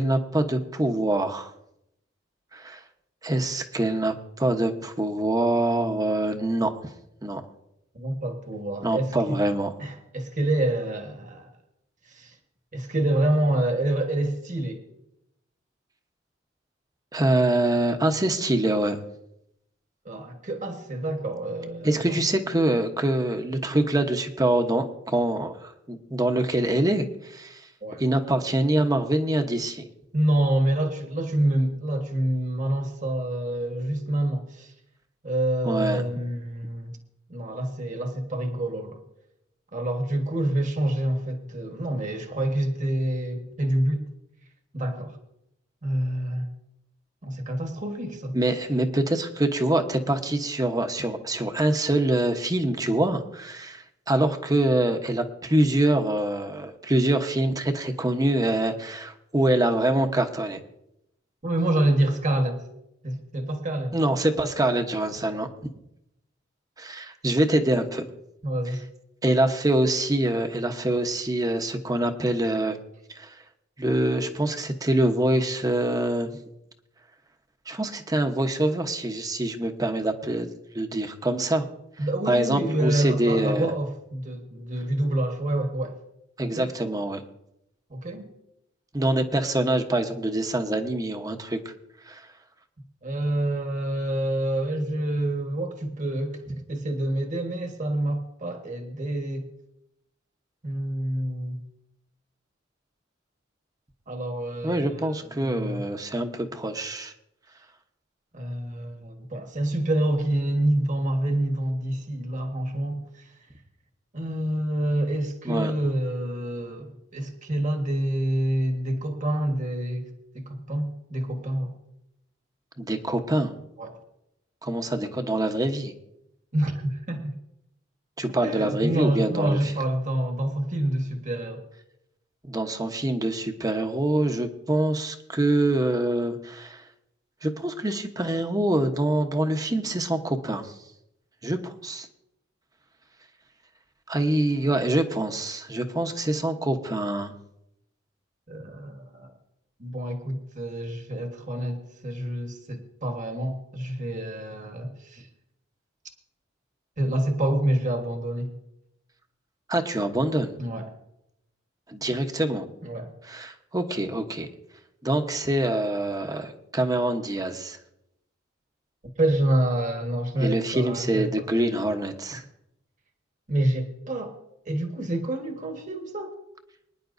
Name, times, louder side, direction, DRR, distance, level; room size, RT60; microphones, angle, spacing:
voice 1, 0.0-1.5 2.5-2.8 3.2-6.7 7.2-7.4 8.8-9.7 17.1-19.0 21.8-27.6 28.0-29.9 35.6-36.0 48.3-60.6 63.9-65.5 66.8-68.1 69.2-72.8 73.1-73.3 73.8-76.3 77.7-80.5 80.7-81.7 82.3-83.7 86.4-87.2 88.9-91.7 92.1-92.3 104.6-107.1 115.4-115.7 122.8-123.5 124.6-125.9 128.2-129.6 132.4-136.8 137.4-140.7 141.4-142.1 144.1-147.3 159.7-160.6 161.9-162.7 163.3-164.5 165.0-167.8 170.4-172.4, right 1 dB, 20° right, 6 dB, 1.0 m, -25 dB
voice 2, 7.9-9.4 9.8-11.5 12.1-12.4 12.7-14.8 20.0-22.2 27.8-28.0 30.1-34.7 35.2-37.0 37.3-39.0 39.7-44.0 44.7-45.2 45.8-46.5 47.2-48.4 61.4-62.7 63.0-64.0 68.4-68.9 82.0-86.0 86.4-86.7 87.9-88.3 93.0-99.5 100.6-101.6 104.1-105.8 108.3-113.3 114.1-121.7 123.8-124.0 126.5-127.4 128.4-131.7 148.5-149.3 149.8-155.3 157.0-158.5 160.6-160.9 162.8-163.1 169.2-171.3 172.3-172.4 173.5-174.3 174.6-176.3, right 1 dB, 40° right, 4 dB, 1.4 m, -27 dB
24.5 x 10.0 x 2.6 m, 0.82 s
head